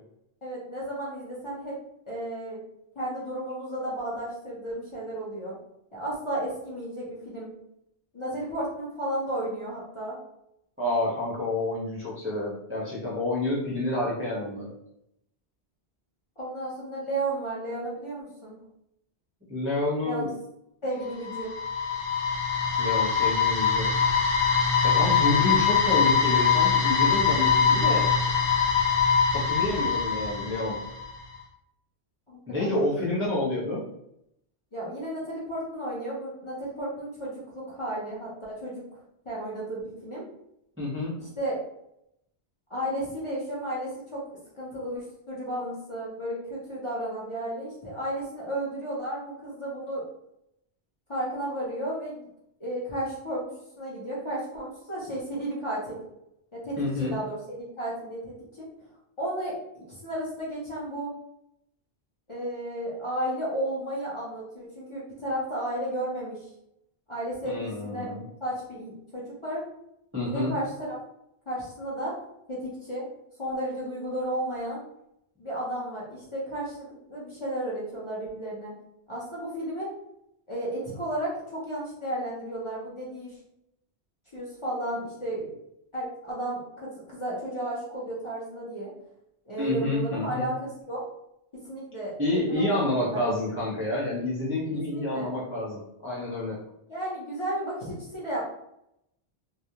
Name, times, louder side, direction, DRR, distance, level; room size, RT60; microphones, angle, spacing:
voice 1, 0.4-1.8 2.1-2.6 3.0-5.5 5.9-7.5 8.1-10.1 16.4-18.6 20.0-20.3 20.8-21.5 32.3-33.3 34.7-39.0 39.3-40.2 41.2-41.6 42.7-44.2 44.5-50.0 51.1-52.3 52.6-56.0 56.5-58.3 59.2-61.1 62.3-66.5 67.1-69.6 70.2-71.0 71.5-72.1 72.5-73.0 73.4-74.8 75.4-78.7 79.1-79.9 80.5-83.4 84.3-85.5 85.9-88.9 89.5-91.0 91.7-92.8 93.1-93.5 94.9-95.3 96.9-98.5, right 1 dB, 35° left, -8 dB, 0.6 m, -33 dB
voice 2, 10.8-14.7 19.5-20.3 22.8-23.9 24.8-28.1 29.3-30.8 32.5-33.8 40.8-41.1 56.8-57.1 67.5-68.2 70.1-70.5 89.6-90.5 92.2-96.6, left 2 dB, 15° right, -7 dB, 0.4 m, -28 dB
sound 1, 21.0-31.1, left 6 dB, 70° left, 0.9 m, -23 dB
2.3 x 2.0 x 2.8 m, 0.79 s
omnidirectional pair, 1.1 m